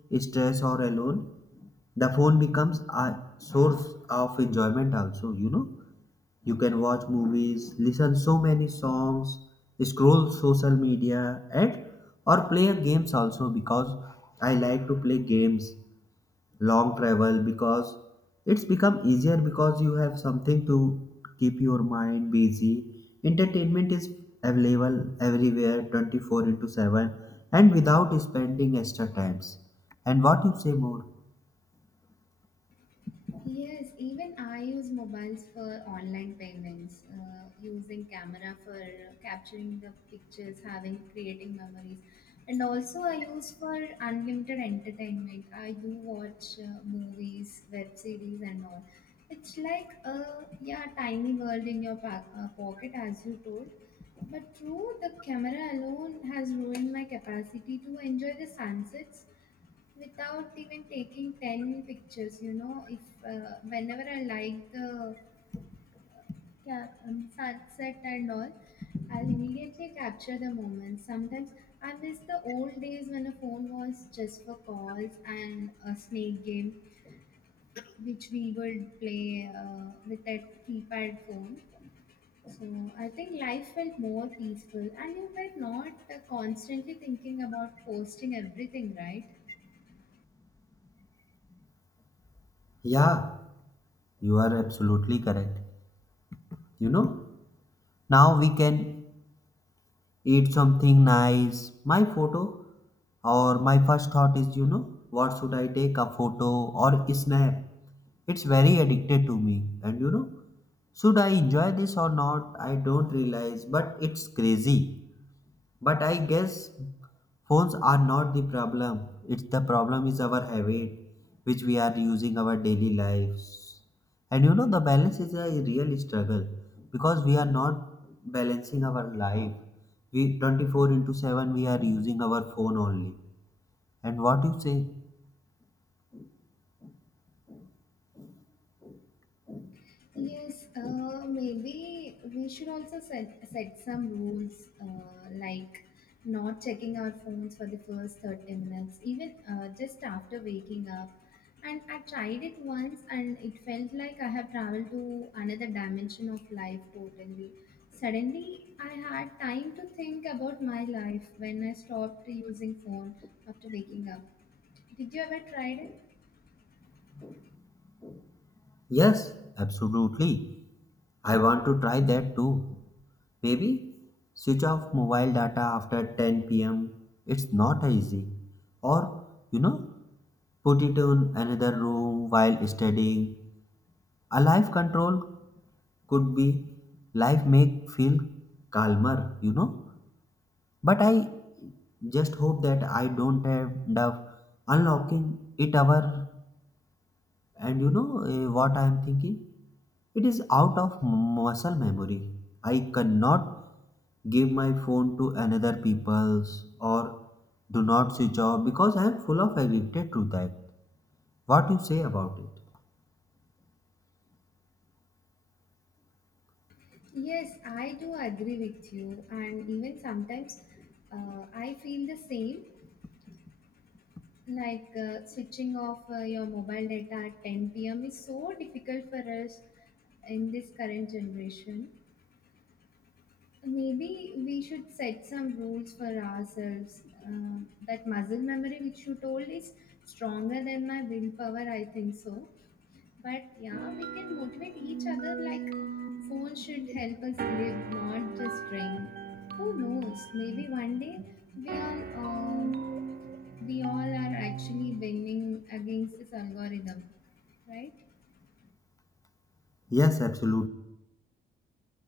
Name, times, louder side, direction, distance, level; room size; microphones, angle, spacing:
voice 1, 0.1-1.3 2.0-5.7 6.5-9.4 9.8-11.8 12.3-14.1 14.4-15.7 16.6-18.0 18.5-21.0 21.4-22.9 23.2-24.1 24.4-27.1 27.5-29.6 30.1-31.0 33.3-33.5 54.2-54.3 65.5-65.6 68.9-69.4 82.5-82.6 92.8-93.4 94.2-95.5 96.8-97.2 98.1-99.0 100.2-102.6 103.2-107.7 108.3-110.3 111.0-115.0 115.8-116.9 117.5-120.9 121.5-123.7 124.3-126.5 126.9-127.8 128.2-129.5 130.1-133.1 134.0-134.9 136.1-136.3 136.8-136.9 137.5-137.6 138.2-138.3 138.8-139.0 139.5-139.7 140.2-140.3 140.8-140.9 167.2-167.3 168.0-168.2 168.9-170.4 171.2-172.7 173.4-173.8 174.4-176.9 177.3-178.3 178.8-179.2 179.5-179.8 180.6-183.4 184.3-185.3 186.1-186.7 187.1-188.3 188.7-189.8 190.8-191.7 192.0-194.2 194.7-196.3 197.6-199.4 200.2-202.3 202.6-203.5 204.2-207.2 207.7-210.5 211.5-212.5 259.9-260.7, left 2 dB, 15° left, 1.8 m, -25 dB
voice 2, 33.4-53.7 54.3-59.2 60.0-65.2 66.1-66.3 66.6-77.2 77.7-81.6 82.1-82.2 82.5-89.3 139.7-164.3 164.9-165.9 216.8-220.8 221.1-222.9 224.5-229.6 230.2-231.9 233.6-242.7 242.9-245.8 246.2-249.1 249.5-251.2 251.5-252.8 253.6-257.1 257.7-257.9, left 7 dB, 50° left, 1.4 m, -37 dB
sound 1, 243.7-255.2, right 7 dB, 50° right, 2.2 m, -38 dB
25.0 x 21.5 x 9.2 m
cardioid pair, 90°, 20 cm